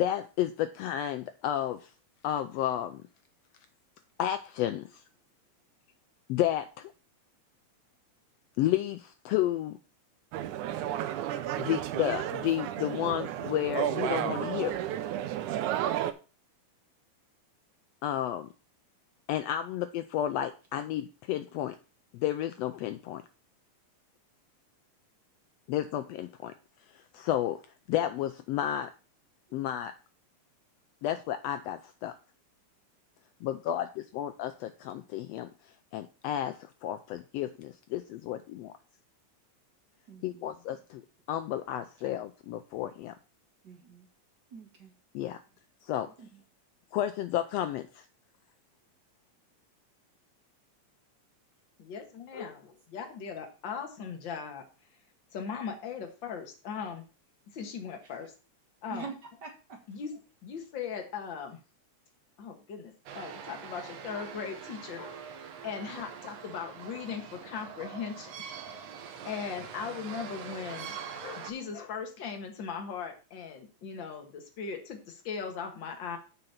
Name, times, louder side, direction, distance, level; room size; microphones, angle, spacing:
voice 1, 0.0-1.9 2.2-3.0 4.2-5.0 6.3-6.9 8.6-9.8 11.6-14.8 18.0-18.5 19.3-21.8 22.1-23.2 25.7-26.5 26.9-27.6 27.9-28.9 29.5-29.9 31.0-32.1 33.4-35.5 35.9-38.7 40.2-41.0 41.3-43.1 45.1-45.4 45.8-46.1 46.9-48.0, left 12 dB, 85° left, 1.4 m, -32 dB
sound 1, 10.3-16.1, right 11 dB, 85° right, 2.2 m, -32 dB
voice 2, 40.1-40.5 43.6-44.1 44.5-44.9 46.1-46.4 58.9-59.2 59.4-59.8 65.8-66.0, right 4 dB, 45° right, 1.6 m, -45 dB
voice 3, 51.8-54.6 55.3-57.0 57.5-58.3 58.8-59.1 59.9-61.6 62.4-65.3 65.6-68.3 69.3-76.2, left 6 dB, 45° left, 1.9 m, -39 dB
sound 2, 63.1-71.5, right 7 dB, 65° right, 2.0 m, -43 dB
7.8 x 5.3 x 5.8 m
omnidirectional pair, 3.4 m